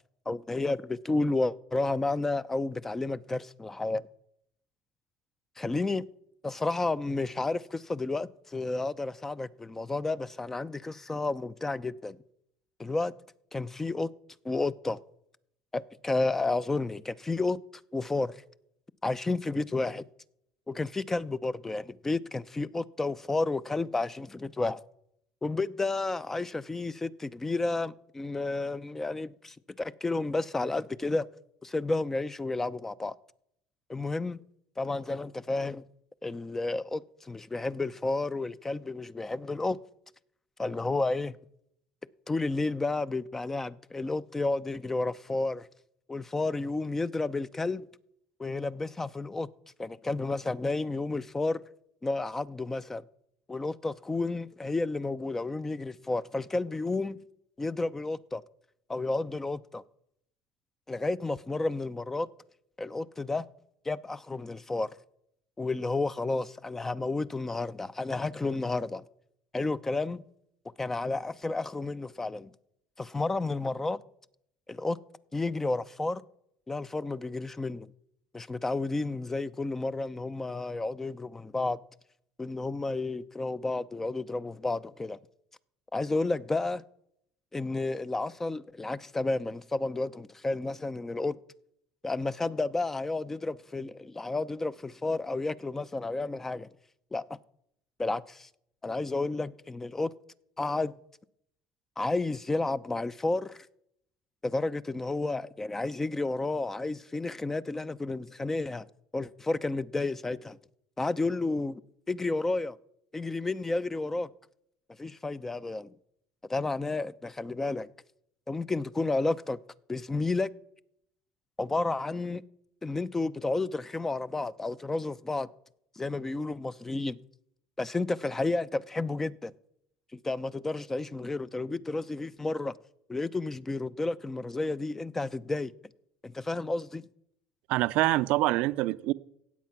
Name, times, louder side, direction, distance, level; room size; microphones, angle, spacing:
voice 1, 0.3-4.0 5.6-6.0 6.4-12.2 12.8-13.1 13.5-14.1 14.4-15.0 15.7-17.6 17.9-18.3 19.0-20.0 20.7-24.8 25.4-31.3 31.6-33.1 33.9-34.4 34.8-35.8 36.2-39.8 40.6-41.4 42.3-45.7 46.1-47.9 48.4-49.5 49.8-51.6 52.0-53.0 53.5-57.2 57.6-58.4 58.9-59.8 60.9-62.3 62.8-63.4 63.8-64.9 65.6-69.0 69.5-70.2 70.8-72.5 73.0-74.0 74.7-75.0 75.3-76.2 76.7-77.9 78.3-81.8 82.4-85.2 85.9-86.8 87.5-91.4 92.0-96.7 97.1-97.4 98.0-98.5 98.8-100.1 100.6-100.9 102.0-103.7 104.4-108.9 109.1-110.6 111.0-111.8 112.1-112.8 113.1-114.3 115.0-115.9 116.5-117.9 118.5-119.6 119.9-120.5 121.6-122.4 122.8-125.5 126.0-127.2 127.8-129.5 130.1-132.7 133.1-135.7 136.2-137.0, left 3 dB, 15° left, 0.6 m, -31 dB
voice 2, 137.7-139.1, right 18 dB, 70° right, 0.5 m, -25 dB
16.0 x 8.4 x 5.9 m
supercardioid pair, 80°, 2 cm